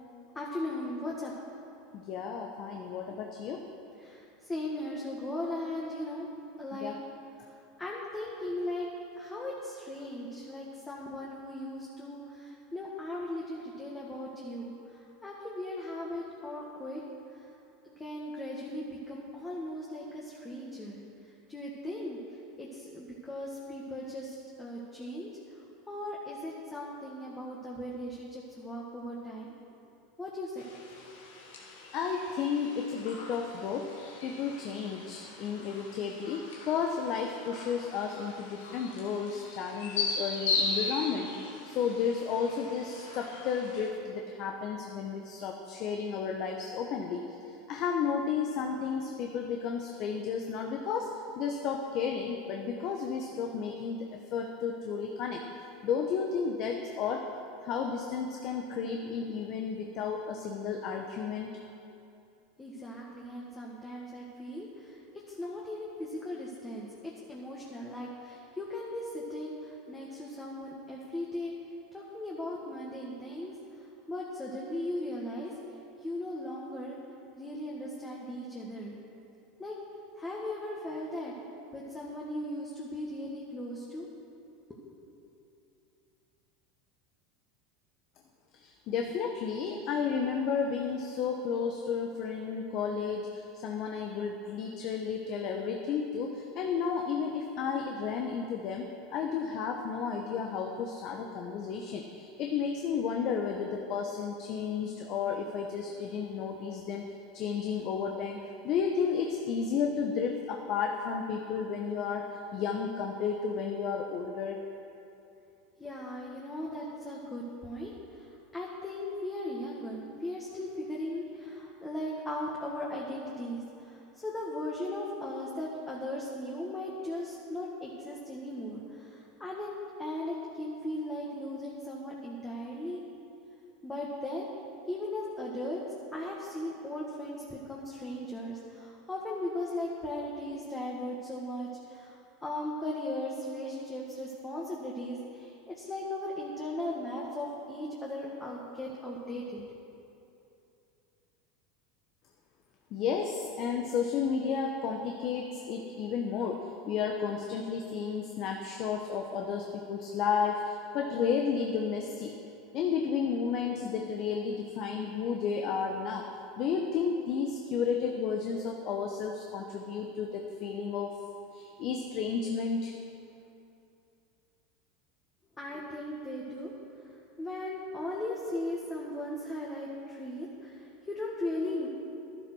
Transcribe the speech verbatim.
Afternoon, what's up? Yeah, fine. What about you? Same here, so good. And you know, like, Yeah. I'm thinking, like, how it's strange, like, someone who used to know every little detail about you, every weird habit or quirk, can gradually become almost like a stranger. Do you think it's because people just uh, change, or is it something about the way relationships work over time? What do you say? I think it's a bit of both. People change inevitably because life pushes us into different roles, challenges, or new environment. So there's also this subtle drift that happens when we stop sharing our lives openly. I have noticed some things people become strangers not because they stop caring, but because we stop making the effort to truly connect. Don't you think that's odd? How distance can creep in even without a single argument? Exactly, and sometimes I feel it's not even physical distance, it's emotional. Like, you can be sitting next to someone every day talking about mundane things, but suddenly you realize you no longer really understand each other. Like, have you ever felt that with someone you used to be really close to? Definitely, I remember being so close to a friend in college, someone I would literally tell everything to, and now even if I ran into them, I do have no idea how to start a conversation. It makes me wonder whether the person changed or if I just didn't notice them changing over time. Do you think it's easier to drift apart from people when you are young compared to when you are older? Yeah, you know, that's a good point. I think we are younger. We are still figuring like out our identities. So the version of us that others knew might just not exist anymore. And it and it can feel like losing someone entirely. But then, even as adults, I have seen old friends become strangers. Often because like priorities diverge so much, um, careers, relationships, responsibilities. It's like our internal maps of each other out- get outdated. Yes, and social media complicates it even more. We are constantly seeing snapshots of others people's lives, but rarely the messy, in between moments that really define who they are now. Do you think these curated versions of ourselves contribute to that feeling of estrangement? I think they do. When all you see is someone's highlight reel, you don't really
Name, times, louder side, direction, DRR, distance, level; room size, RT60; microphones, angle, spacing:
voice 1, 0.4-1.3 4.0-6.3 6.6-7.0 7.8-8.9 9.2-14.7 15.2-17.0 18.0-21.0 21.5-22.2 22.6-25.3 25.9-29.5 30.2-30.6 62.6-71.5 71.9-73.5 74.1-75.5 76.0-77.0 77.4-79.0 79.6-79.8 80.2-81.3 81.7-84.1 84.7-84.8 115.8-118.3 118.5-133.0 133.8-134.5 134.8-135.8 136.1-142.2 142.4-149.7 175.6-176.7 177.4-181.9, left 1 dB, 15° left, -4 dB, 1.9 m, -38 dB
voice 2, 1.9-3.6 6.8-7.0 31.9-33.9 34.2-36.4 36.7-41.3 41.6-47.2 47.7-54.1 54.3-55.4 55.8-57.2 57.6-61.5 88.5-107.0 107.3-108.4 108.6-112.2 112.5-114.6 152.9-162.3 162.7-166.3 166.6-171.1 171.5-172.9, left 6 dB, 55° left, 2 dB, 1.0 m, -32 dB
sound 1, 30.6-43.9, left 4 dB, 80° left, 1.9 m, -38 dB
11.0 x 11.0 x 6.3 m, 2.7 s
hypercardioid pair, 90°, 0 cm